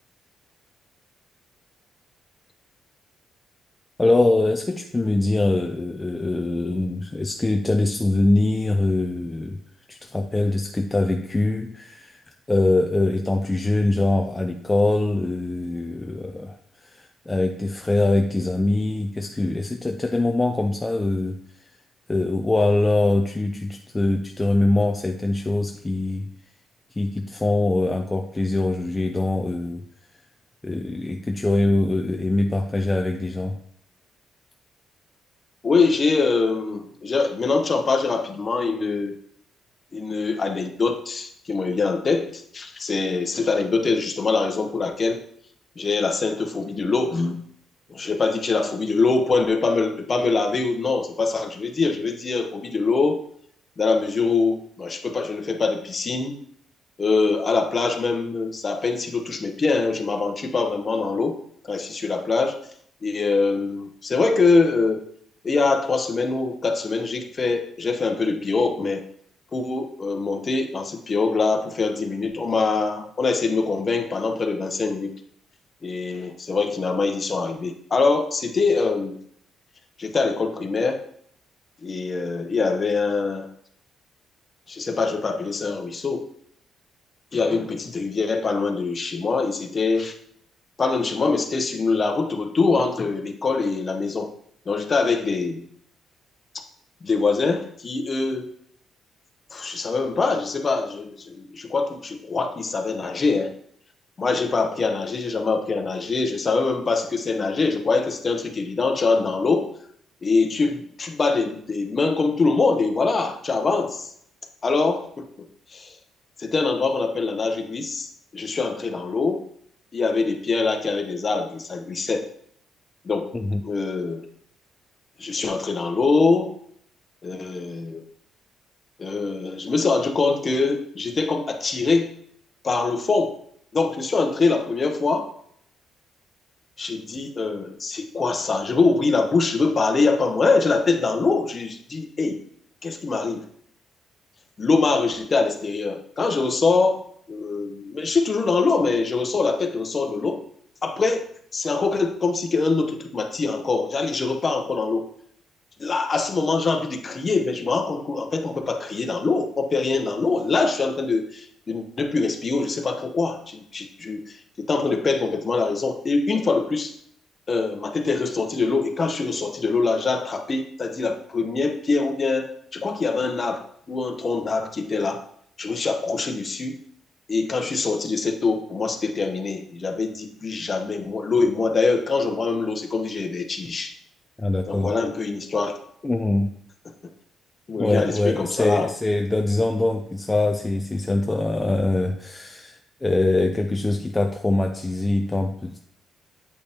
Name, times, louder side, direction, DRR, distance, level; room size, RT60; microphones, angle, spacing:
voice 1, 4.0-9.6 9.9-12.2 12.5-21.4 22.1-26.3 27.0-29.8 30.6-33.6 123.3-123.6 184.4-184.9 186.0-186.5 187.8-195.8, left 2 dB, 20° left, 4 dB, 0.5 m, -23 dB
voice 2, 35.6-39.1 39.9-45.2 45.8-47.4 47.9-53.2 53.8-56.4 57.0-61.4 61.6-62.6 63.0-65.0 65.4-69.0 69.5-75.1 75.8-79.2 80.0-81.0 81.8-83.5 84.7-86.3 87.3-90.1 90.8-94.3 94.7-95.6 97.0-98.5 99.5-103.5 104.2-109.7 110.2-114.1 114.6-116.0 116.4-118.1 118.3-119.4 119.9-122.3 123.0-123.3 123.6-124.3 125.2-126.5 127.2-128.0 129.0-132.1 132.6-133.4 133.7-135.3 136.8-142.4 142.8-143.5 144.6-147.0 147.3-150.4 150.8-155.1 155.8-167.0 167.5-175.2 175.6-176.8 177.3-183.9 184.7-185.8 187.7-188.9, left 4 dB, 35° left, 6 dB, 0.9 m, -24 dB
8.2 x 5.2 x 2.9 m, 0.65 s
cardioid pair, 90°, 0 cm